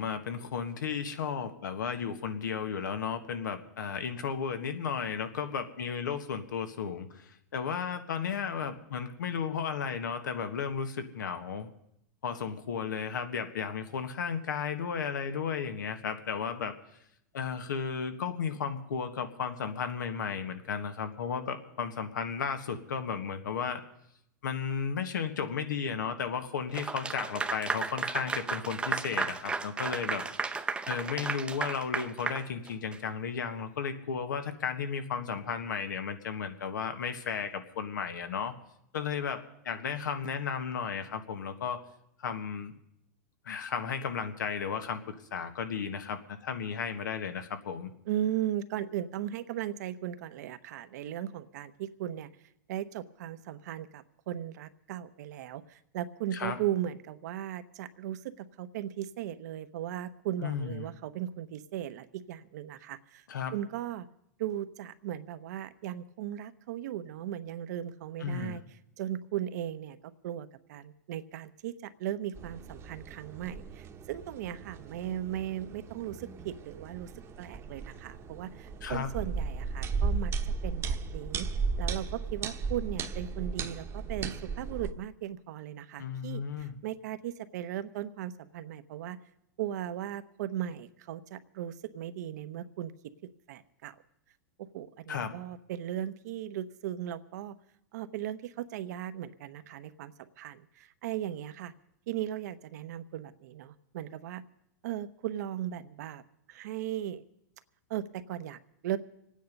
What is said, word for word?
อะเป็นคนที่ชอบแบบว่าอยู่คนเดียวอยู่แล้วเนาะเป็นแบบอ่า introvert นิดหน่อยแล้วก็แบบมีโลกส่วนตัวสูงแต่ว่าตอนเนี้ยแบบเหมือนไม่รู้เพราะอะไรเนาะแต่แบบเริ่มรู้สึกเหงาพอสมควรเลยครับแบบอยากมีคนข้างกายด้วยอะไรด้วยอย่างเงี้ยครับแต่ว่าแบบเอ่อคือก็มีความกลัวกับความสัมพันธ์ใหม่ๆเหมือนกันนะครับเพราะว่าแบบความสัมพันธ์ล่าสุดก็แบบเหมือนกับว่า มันไม่เชิงจบไม่ดีอะเนาะแต่ว่าคนที่เขาจากเราไปเขาค่อนข้างจะเป็นคนพิเศษอะครับเราก็เลยแบบเอ่อไม่รู้ว่าเราลืมเขาได้จริงๆจังๆหรือยังเราก็เลยกลัวว่าถ้าการที่มีความสัมพันธ์ใหม่เนี่ยมันจะเหมือนกับว่าไม่แฟร์กับคนใหม่อะเนาะก็เลยแบบอยากได้คำแนะนำหน่อยอะครับผมแล้วก็คำอาคำให้กำลังใจหรือว่าคำปรึกษาก็ดีนะครับถ้ามีให้มาได้เลยนะครับผมอืมก่อนอื่นต้องให้กำลังใจคุณก่อนเลยอะค่ะในเรื่องของการที่คุณเนี่ยได้จบความสัมพันธ์กับคนรักเก่าไปแล้วแล้วคุณก็ครับดูเหมือนกับว่าจะรู้สึกกับเขาเป็นพิเศษเลยเพราะว่าคุณบอืมอกเลยว่าเขาเป็นคนพิเศษและอีกอย่างหนึ่งอะค่ะครับคุณก็ดูจะเหมือนแบบว่ายังคงรักเขาอยู่เนาะเหมือนยังลืมเขาไม่อืได้มจนคุณเองเนี่ยก็กลัวกับการในการที่จะเริ่มมีความสัมพันธ์ครั้งใหม่ ซึ่งตรงเนี้ยค่ะไม่ไม่ไม่ต้องรู้สึกผิดหรือว่ารู้สึกแปลกเลยนะคะเพราะว่าคนครับส่วนใหญ่อะค่ะก็มักจะเป็นแบบนี้แล้วเราก็คิดว่าคุณเนี่ยเป็นคนดีแล้วก็เป็นสุภาพบุรุษมากเพียงพอเลยนะคะอืที่มไม่กล้าที่จะไปเริ่มต้นความสัมพันธ์ใหม่เพราะว่ากลัวว่าคนใหม่เขาจะรู้สึกไม่ดีในเมื่อคุณคิดถึงแฟนเก่าโอ้โฮอันนี้ก็ครับเป็นเรื่องที่ลึกซึ้งแล้วก็เออเป็นเรื่องที่เข้าใจยากเหมือนกันนะคะในความสัมพันธ์ ไอ้อย่างเงี้ยค่ะทีนี้เราอยากจะแนะนำคุณแบบนี้เนาะเหมือนกับว่าเออคุณลองแบ่งแบบให้เออแต่ก่อนอยากเลิก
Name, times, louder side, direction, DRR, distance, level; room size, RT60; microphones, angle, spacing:
voice 1, 0.0-11.7 12.2-16.7 17.3-23.8 24.4-30.2 30.5-38.5 38.9-41.8 42.2-42.7 43.4-47.9 56.3-56.6 60.4-60.9 63.3-63.5 68.2-68.6 78.8-79.1 86.0-86.8 95.1-95.4, left 6 dB, 85° left, 8 dB, 1.6 m, -34 dB
Clapping / Applause, 26.7-33.1, right 4 dB, 10° right, 0.7 m, -34 dB
voice 2, 48.1-52.3 52.7-63.2 63.5-64.1 64.4-68.6 69.0-77.1 77.4-80.3 80.6-81.5 81.8-89.2 89.6-92.9 93.2-93.9 94.6-97.6 97.9-101.7 102.1-104.4 104.8-106.2 106.5-107.2 107.9-109.0, right 11 dB, 65° right, 12 dB, 0.9 m, -37 dB
Queneau Travaux eloingement, 72.4-84.9, right 4 dB, 25° right, 1.1 m, -36 dB
24.5 x 9.4 x 5.4 m, 0.78 s
hypercardioid pair, 130°, 10 cm